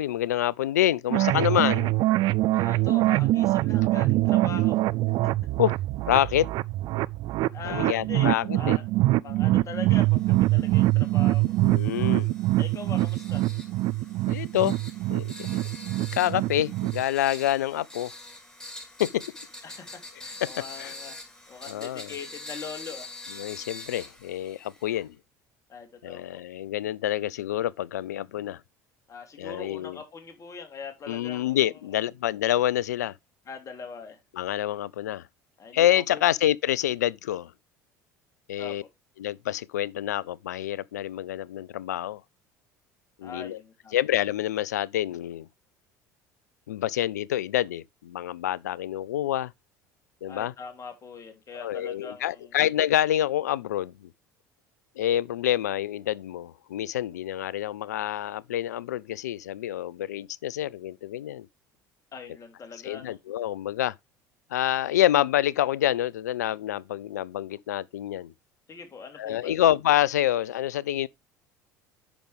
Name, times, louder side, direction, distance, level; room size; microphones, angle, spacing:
voice 1, 0.0-1.9 5.6-5.7 6.0-6.5 7.6-8.8 11.6-12.3 14.3-14.8 15.1-15.6 16.1-18.1 19.0-19.2 20.8-20.9 21.7-22.1 23.4-25.1 26.0-28.6 29.4-30.0 31.1-33.2 34.3-35.2 35.7-37.5 38.5-38.8 39.2-42.2 43.2-43.6 43.9-45.5 46.7-49.5 50.2-50.5 51.5-54.1 55.0-61.5 62.8-63.9 64.5-68.3 69.2-71.1, left 12 dB, 80° left, 0.4 m, -27 dB
sound 1, 1.1-17.0, right 18 dB, 55° right, 0.4 m, -24 dB
voice 2, 2.5-4.9 5.2-5.3 7.5-8.8 9.2-11.5 12.6-13.4 19.6-21.2 21.5-23.1 25.7-26.4 29.1-31.7 33.5-34.2 35.6-36.2 38.6-38.9 43.2-43.9 50.3-52.6 62.1-63.2 68.7-69.6, left 6 dB, 35° left, 3.1 m, -41 dB
sound 2, 10.1-25.0, left 2 dB, 10° left, 5.8 m, -45 dB
10.0 x 6.1 x 3.4 m
hypercardioid pair, 65°, 9 cm